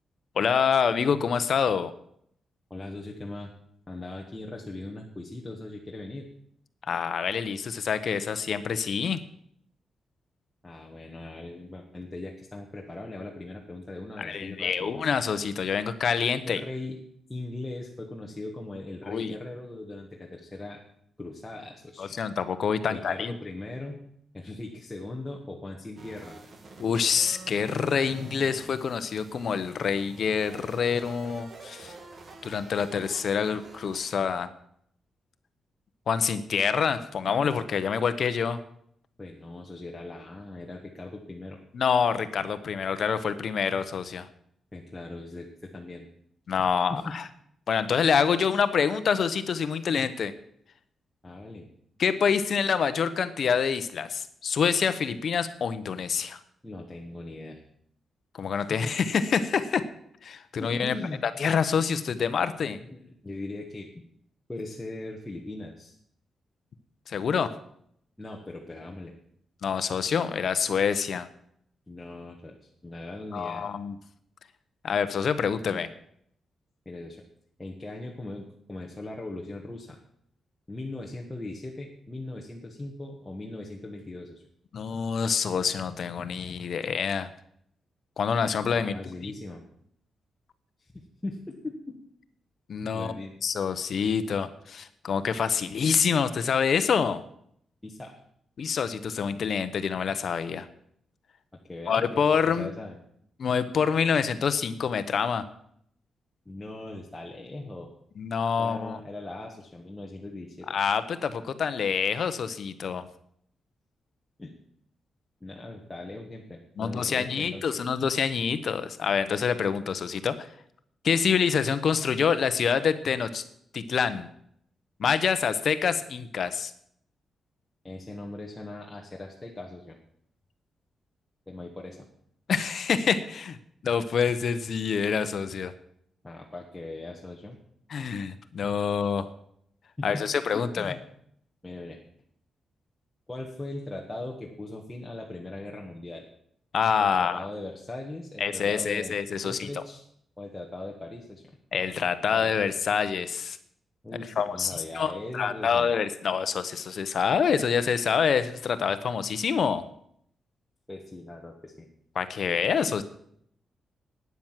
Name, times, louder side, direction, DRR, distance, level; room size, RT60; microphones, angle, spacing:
voice 1, 0.3-1.9 6.9-9.2 14.2-16.6 19.1-19.3 22.0-23.3 26.8-31.9 32.4-34.5 36.1-38.6 41.7-44.3 46.5-47.3 47.7-50.3 52.0-56.4 58.3-59.8 60.2-61.0 61.2-62.8 67.1-67.5 69.6-71.3 73.3-73.9 74.8-75.9 84.7-87.3 88.2-88.9 89.2-89.3 92.7-93.1 93.4-97.2 98.6-100.7 101.9-102.7 103.4-105.4 108.2-109.0 110.7-113.1 116.8-120.5 121.0-123.4 123.7-124.3 125.0-126.7 132.5-133.6 133.8-135.7 137.9-139.3 140.0-141.0 146.7-147.5 148.4-149.7 151.7-153.6 154.4-159.8 162.1-163.0, left 6 dB, 50° left, 12 dB, 1.0 m, -26 dB
voice 2, 2.7-3.5 3.9-6.3 10.6-15.1 16.5-17.0 17.3-20.8 21.2-22.1 22.8-24.0 24.3-26.4 39.2-41.6 44.7-46.1 46.9-47.2 51.2-51.7 56.6-57.6 58.7-58.9 60.6-61.2 62.8-63.9 64.5-65.9 68.2-69.1 71.9-73.6 76.8-77.2 77.6-80.0 80.7-84.4 88.7-89.6 90.8-92.0 92.9-93.3 97.8-98.1 101.6-103.0 106.4-107.9 108.6-110.7 114.4-114.5 115.4-117.6 127.8-130.0 131.5-132.1 136.2-137.6 140.0-140.2 140.5-141.0 141.6-142.0 143.3-146.3 147.0-149.1 149.4-150.0 150.4-151.6 152.3-152.5 154.0-155.9 160.9-161.9, left 2 dB, 10° left, -1 dB, 1.4 m, -39 dB
sound 1, 26.0-34.2, right 3 dB, 35° right, 1.7 m, -48 dB
12.5 x 9.5 x 7.5 m, 0.69 s
wide cardioid pair, 175°, 0 cm